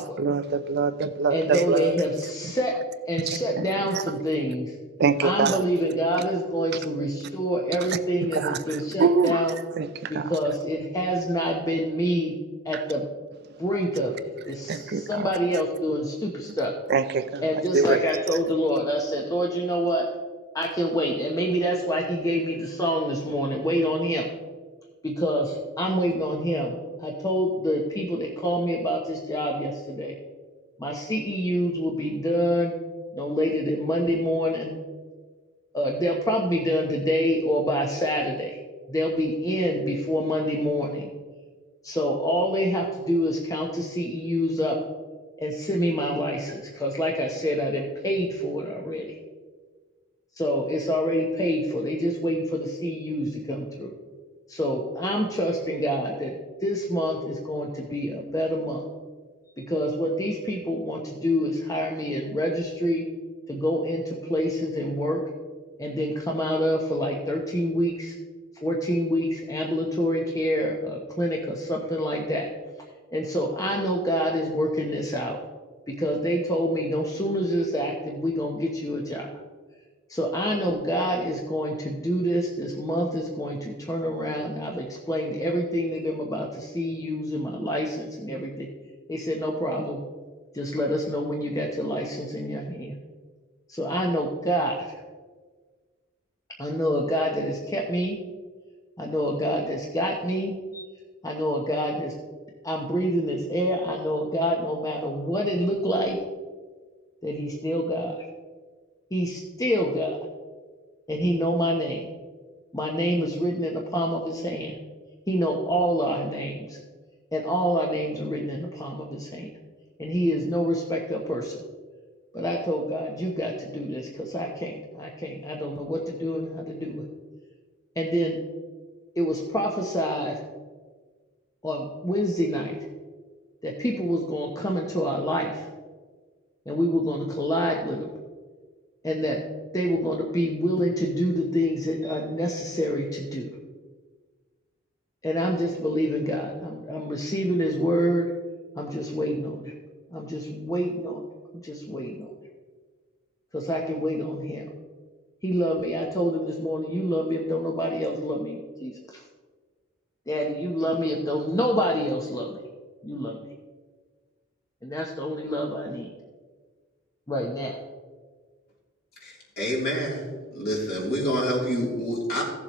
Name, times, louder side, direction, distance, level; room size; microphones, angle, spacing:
voice 1, 0.2-1.9 3.3-3.4 5.0-5.6 8.4-9.4 9.8-10.2 14.7-15.0 16.9-17.4 17.7-18.0, right 5 dB, 55° right, 0.4 m, -23 dB
voice 2, 1.3-2.7 3.1-4.7 5.2-9.6 10.1-12.3 12.6-13.0 13.6-16.7 17.4-20.1 20.5-24.3 25.0-30.1 30.8-32.7 33.1-34.7 35.7-38.6 38.9-41.1 41.8-44.8 45.4-49.2 50.4-53.9 54.5-56.3 56.6-58.8 59.6-63.0 63.5-65.2 65.8-68.1 68.5-72.5 73.1-75.4 75.9-79.3 80.1-88.7 89.1-90.0 90.5-92.9 93.7-94.9 96.6-98.2 99.0-100.8 101.2-102.1 102.6-106.2 107.2-108.3 109.1-110.2 111.1-112.1 112.7-114.8 115.3-116.8 117.3-119.5 120.0-121.6 122.3-127.0 128.0-128.4 129.2-130.4 131.6-132.8 133.6-135.7 136.7-138.1 139.0-139.4 139.7-143.5 145.2-148.3 148.8-149.7 150.1-151.2 151.6-152.3 153.5-154.6 155.4-159.2 160.3-162.6 163.0-163.4 164.8-166.1 167.3-167.8, equal, 15° left, 0.9 m, -27 dB
voice 3, 169.2-170.2 170.5-172.4, equal, 50° left, 3.3 m, -27 dB
16.5 x 7.2 x 3.0 m
head